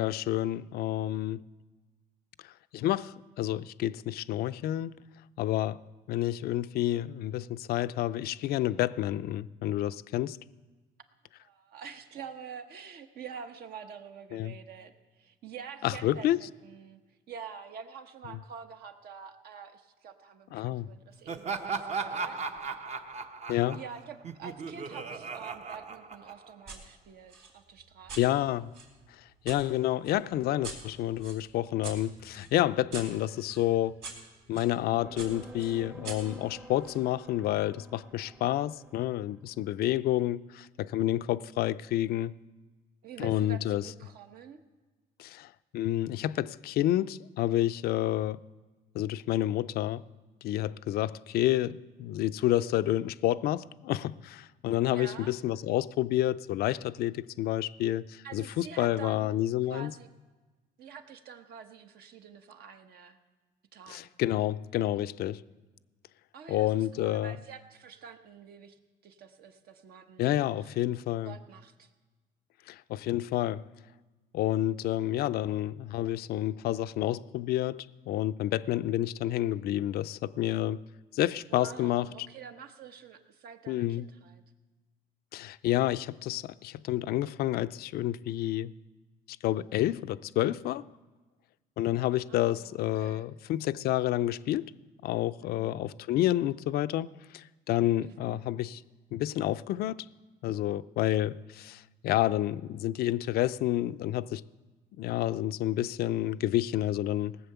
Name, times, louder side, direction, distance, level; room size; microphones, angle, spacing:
voice 1, 0.0-1.4 2.4-4.9 5.4-5.8 6.1-10.4 14.3-14.5 15.8-16.4 18.3-18.4 20.5-20.9 23.5-23.8 28.2-28.7 29.2-34.0 34.5-42.4 43.2-43.8 45.2-48.4 48.9-50.1 50.4-59.9 63.9-65.4 66.5-67.4 70.2-71.3 72.7-73.7 74.3-80.8 81.1-82.1 83.7-84.1 85.3-88.7 89.3-90.9 91.8-94.7 95.0-97.1 97.3-98.8 99.1-100.1 100.4-104.4 105.0-107.4, left 13 dB, 65° left, 0.4 m, -29 dB
voice 2, 11.4-17.0 17.3-22.8 23.7-28.4 43.0-44.6 54.9-55.3 58.2-59.3 59.6-60.1 60.8-63.2 63.7-64.1 66.3-70.7 71.2-71.9 81.5-84.4 92.3-93.3 95.4-95.9 98.0-98.4, right 7 dB, 65° right, 1.2 m, -47 dB
Laughter, 21.3-26.7, right 5 dB, 40° right, 0.9 m, -37 dB
sound 1, 26.7-26.8 27.3-29.6 30.0-34.7 35.2-37.0, right 4 dB, 90° right, 4.0 m, -46 dB
sound 2, 33.1-34.2 34.8-39.5, right 1 dB, 10° right, 0.7 m, -50 dB
18.0 x 7.6 x 6.9 m
cardioid pair, 110°, 17 cm